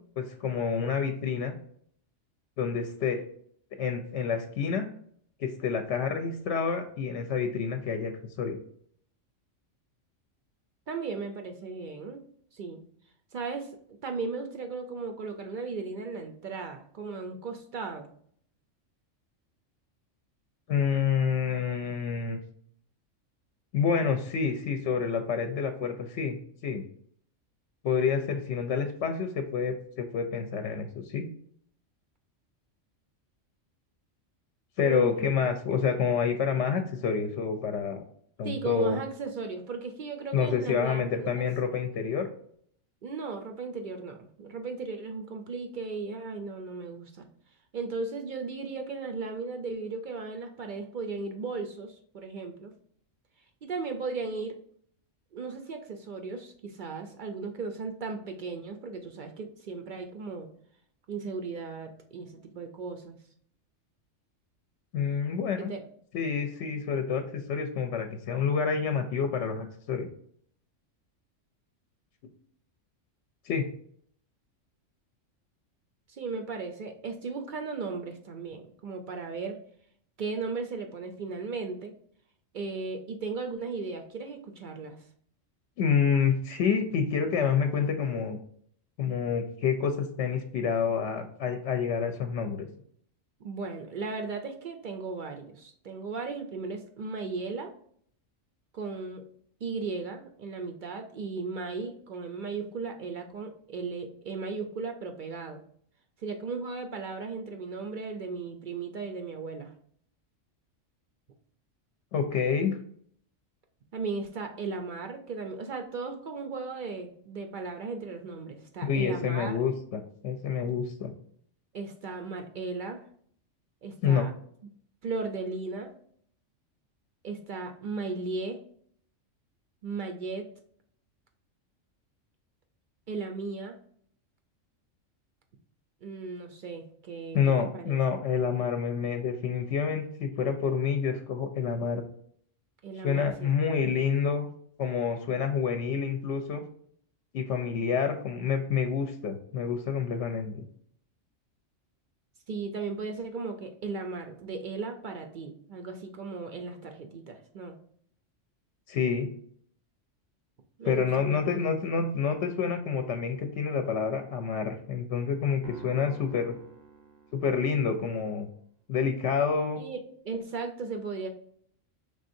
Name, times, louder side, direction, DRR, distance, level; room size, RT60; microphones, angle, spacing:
voice 1, 0.2-1.6 2.6-3.2 3.8-4.9 5.4-8.6 20.7-22.4 23.7-26.8 27.8-31.3 34.8-38.0 38.4-39.0 40.3-42.3 64.9-65.7 66.1-70.1 73.4-73.7 85.8-88.4 89.0-92.7 112.1-112.8 118.8-121.1 124.0-124.3 137.3-142.0 143.0-144.5 144.8-146.6 147.3-150.6 158.9-159.3 160.8-166.6 167.3-168.5 168.9-169.8, left 6 dB, 70° left, 7 dB, 0.8 m, -28 dB
voice 2, 10.9-12.2 12.5-12.8 13.3-13.7 14.0-18.1 34.8-35.4 38.4-41.1 41.4-41.5 43.0-47.3 47.7-52.7 53.6-54.5 55.3-60.5 61.1-63.2 65.6-65.8 76.1-79.6 80.2-81.9 82.5-85.0 93.4-97.7 98.7-99.2 99.6-105.6 106.2-109.7 113.9-119.6 121.7-123.0 123.8-124.3 125.0-125.9 127.2-128.6 129.8-130.4 133.1-133.7 136.0-138.0 142.8-143.6 152.5-157.7 160.8-161.5 169.8-170.0 170.2-171.3, right 4 dB, 55° right, 5 dB, 0.5 m, -36 dB
sound 1, 165.6-168.0, right 5 dB, 90° right, 1.2 m, -49 dB
5.1 x 3.6 x 2.6 m, 0.62 s
omnidirectional pair, 1.3 m